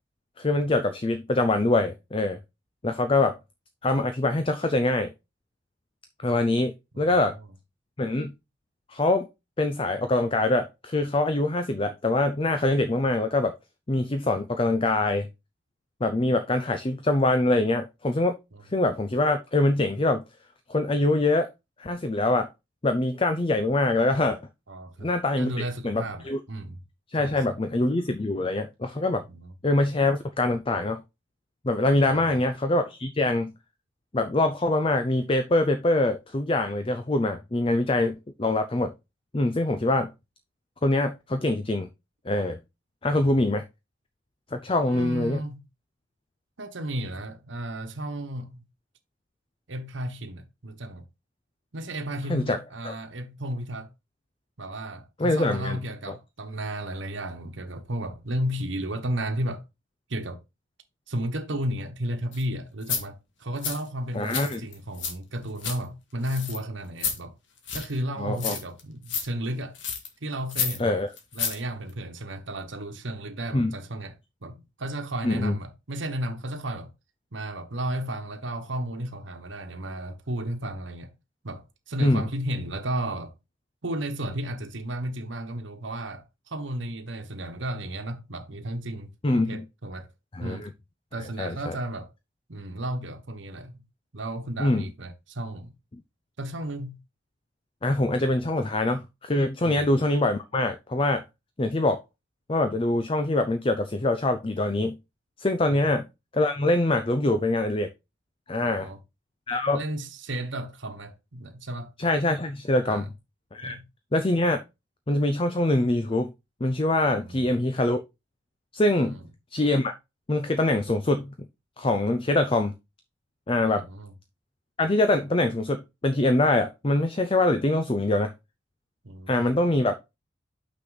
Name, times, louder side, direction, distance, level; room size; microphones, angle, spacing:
voice 1, 0.4-2.4 2.8-3.4 3.8-5.1 6.2-7.4 8.0-8.3 8.9-9.3 9.6-13.6 13.9-15.3 16.0-18.4 18.7-20.2 20.7-21.5 21.8-22.5 22.8-24.4 25.0-25.5 25.8-26.4 27.1-29.2 29.6-31.0 31.6-33.5 34.1-38.9 39.3-40.1 40.8-41.9 42.3-42.6 43.0-43.6 44.5-45.4 52.3-52.6 52.8-52.9 55.2-55.8 56.1-56.2 64.1-64.6 68.2-68.5 70.8-71.1 73.5-73.7 75.2-75.6 82.0-82.2 89.2-89.6 90.3-90.7 91.4-91.8 94.6-94.8 97.8-101.2 101.6-102.0 102.5-105.0 105.4-106.0 106.3-107.9 108.5-108.9 109.5-109.8 112.0-113.1 113.5-113.8 114.1-114.6 115.1-116.3 116.6-118.0 118.7-119.2 119.5-119.9 120.3-121.3 121.8-122.7 123.5-123.8 124.8-128.3 129.3-129.9, left 2 dB, 25° left, 0.5 m, -24 dB
voice 2, 6.9-7.5 18.5-18.6 24.7-25.1 25.4-26.8 27.2-27.6 29.3-29.5 32.0-32.5 43.1-43.5 44.8-45.6 46.6-48.6 49.7-51.0 51.7-53.9 54.6-59.6 60.1-60.4 61.1-67.3 67.7-69.8 70.2-71.0 71.3-74.2 74.4-76.9 77.3-81.1 81.4-83.3 83.8-90.1 90.4-90.7 91.1-92.1 92.5-93.8 94.1-95.7 96.4-97.0 99.6-99.9 105.7-105.9 108.6-109.0 109.7-111.9 112.8-113.1 113.6-113.9 117.2-117.5 119.0-119.2 123.6-124.1 129.0-129.4, right 1 dB, 70° right, 1.2 m, -33 dB
sound 1, 62.3-62.4 62.8-63.0 63.6-63.8 64.3-65.1 65.4-65.8 66.2-66.6 67.0-67.2 67.7-68.0 68.4-68.8 69.1-69.3 69.7-70.1 70.5-70.8 71.1-71.6 71.9-72.0, left 6 dB, 65° left, 1.7 m, -30 dB
6.1 x 6.0 x 3.9 m
head